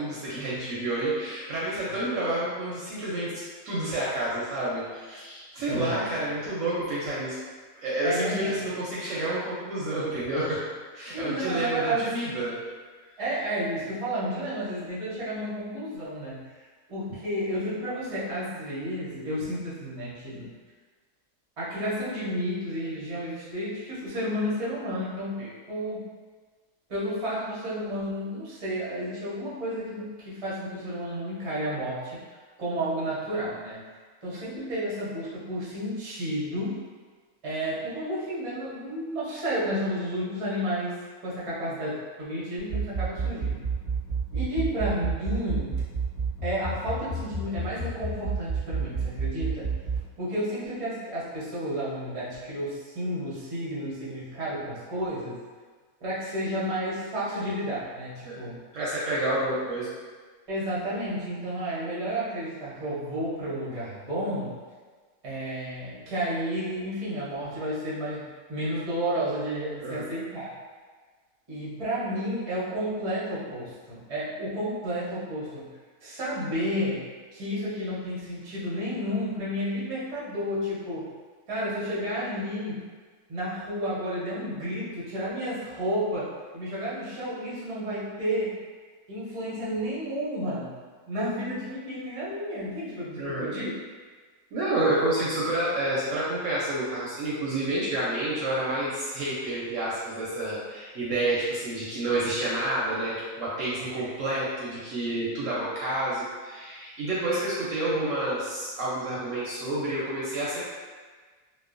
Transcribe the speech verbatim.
Isso aqui na H B O, pra mim isso é tão improvável quanto simplesmente tudo ser acaso, sabe? Sei lá, cara, é muito louco pensar nisso. É, eu simplesmente assim, não consigo chegar a uma conclusão, entendeu? É um dilema de vida. É, é isso que eu falo, é um dilema, às vezes tenta chegar a uma conclusão, né? Porque eu juro pra você, às vezes, eu sinto assim, né, que a criação de mitos e religião existe desde que o ser humano é ser humano, então o, pelo fato do ser humano, não sei, existe alguma coisa que, que faz com que o ser humano não encare a morte como algo natural, né? Então sempre teve essa busca por sentido, é, por enfim, né, no nosso cérebro, nós somos os únicos animais com essa capacidade de progredir e que nos acaba surgindo. E, e pra mim, é, a falta de sentido é mais reconfortante pra mim, você acredita? Porque eu sinto que as, as pessoas, a humanidade criou símbolos, signos, significado para as coisas, para que seja mais fácil de lidar, né? Tipo, para se apegar a alguma coisa. Exatamente. Então é melhor acreditar que eu vou para um lugar bom, é, que aí, enfim, a morte vai ser mais, menos dolorosa de se uhum. aceitar. E para mim é o completo oposto. É o completo oposto. Saber que isso aqui não tem sentido nenhum, pra mim é libertador. Tipo, cara, se eu chegar ali na rua agora e der um grito, tirar minhas roupas e me jogar no chão, isso não vai ter influência nenhuma na vida de ninguém, nem na ninguém. Entende o que eu digo? Não, eu consigo super, é, super acompanhar essa raciocínio. Inclusive, antigamente, eu era mais hater, entre aspas, dessa ideia, tipo assim, de que não existia nada, né? Tipo, o ateísmo completo, de que tudo é um acaso. E depois que eu escutei algumas, alguns argumentos sobre, eu comecei a ser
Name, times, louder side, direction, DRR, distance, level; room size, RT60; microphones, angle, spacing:
voice 1, 0.0-7.4 7.8-12.6 25.4-25.5 58.2-58.4 58.7-59.9 69.8-70.1 93.2-93.5 94.5-110.6, right 1 dB, 65° right, -7 dB, 0.8 m, -29 dB
voice 2, 5.7-6.1 8.0-8.5 11.1-12.2 13.2-16.4 16.9-20.5 21.6-25.4 25.7-26.0 26.9-32.2 32.6-33.9 34.2-36.8 37.4-41.0 41.2-43.6 44.3-45.8 46.4-49.7 50.2-55.4 56.0-58.6 60.5-64.5 65.2-70.5 71.5-75.7 76.0-77.0 77.3-81.1 81.5-82.8 83.3-86.3 86.5-88.5 89.1-90.7 91.1-93.7, equal, 35° right, -9 dB, 0.5 m, -31 dB
sound 1, 42.7-50.0, right 4 dB, 45° left, 0.9 m, -29 dB
3.0 x 2.1 x 2.4 m, 1.5 s
omnidirectional pair, 1.7 m